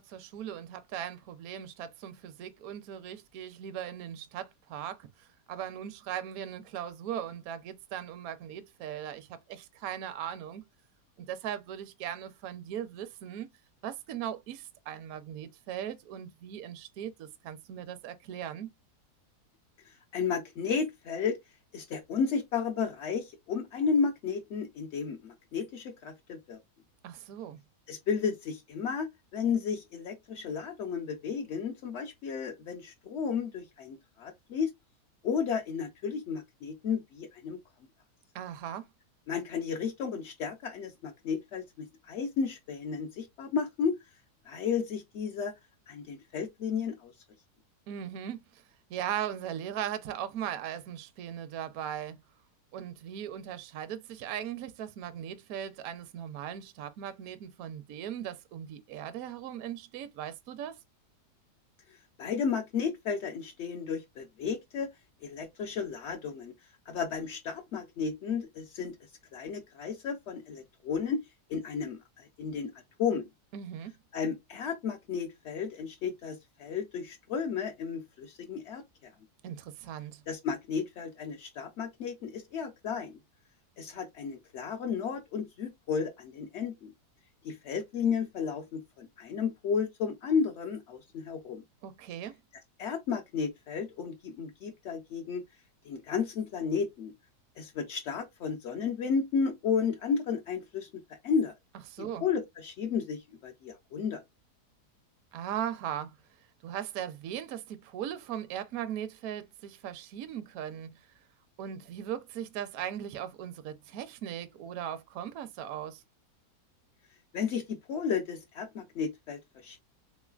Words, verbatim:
zur Schule und habe da ein Problem. Statt zum Physikunterricht gehe ich lieber in den Stadtpark. Aber nun schreiben wir eine Klausur und da geht's dann um Magnetfelder. Ich habe echt keine Ahnung. Und deshalb würde ich gerne von dir wissen, was genau ist ein Magnetfeld und wie entsteht es? Kannst du mir das erklären? Ein Magnetfeld ist der unsichtbare Bereich um einen Magneten, in dem magnetische Kräfte wirken. Ach so. Es bildet sich immer, wenn sich elektrische Ladungen bewegen, zum Beispiel wenn Strom durch einen Draht fließt oder in natürlichen Magneten wie einem Kompass. Aha. Man kann die Richtung und Stärke eines Magnetfelds mit Eisenspänen sichtbar machen, weil sich diese an den Feldlinien ausrichten. Mhm. Ja, unser Lehrer hatte auch mal Eisenspäne dabei. Und wie unterscheidet sich eigentlich das Magnetfeld eines normalen Stabmagneten von dem, das um die Erde herum entsteht? Weißt du das? Beide Magnetfelder entstehen durch bewegte elektrische Ladungen, aber beim Stabmagneten äh, sind es kleine Kreise von Elektronen in einem, äh, in den Atomen. Mhm. Beim Erdmagnetfeld entsteht das Feld durch Ströme im flüssigen Erdkern. Interessant. Das Magnetfeld eines Stabmagneten ist eher klein. Es hat einen klaren Nord- und Südpol an den Enden. Die Feldlinien verlaufen von einem Pol zum anderen außen herum. Okay. Das Erdmagnetfeld umgibt, umgibt dagegen den ganzen Planeten. Es wird stark von Sonnenwinden und anderen Einflüssen verändert. Ach Die so. Pole verschieben sich über die Jahrhunderte. Aha. Du hast erwähnt, dass die Pole vom Erdmagnetfeld sich verschieben können. Und wie wirkt sich das eigentlich auf unsere Technik oder auf Kompasse aus? Wenn sich die Pole des Erdmagnetfelds verschieben,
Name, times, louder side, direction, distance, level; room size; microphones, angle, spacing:
voice 1, 0.0-10.6 11.2-13.5 13.8-18.7 27.0-27.6 38.3-38.9 47.9-48.6 48.9-52.2 52.7-60.8 73.5-73.9 79.4-80.2 91.8-92.3 101.9-102.3 105.3-106.1 106.6-110.9 111.6-116.0, right 10 dB, 70° right, 0.9 m, -38 dB
voice 2, 19.8-21.4 21.7-26.6 27.9-34.7 35.2-37.6 39.3-41.6 42.0-44.0 44.5-45.5 45.9-47.1 62.2-64.9 65.2-66.5 66.9-68.9 69.3-71.2 71.5-72.7 73.0-73.3 74.1-78.8 80.3-83.2 83.8-86.9 87.4-91.6 92.8-95.4 95.8-97.1 97.6-101.5 102.2-104.2 117.3-119.8, left 6 dB, 70° left, 0.6 m, -33 dB
3.7 x 3.1 x 2.3 m
omnidirectional pair, 1.8 m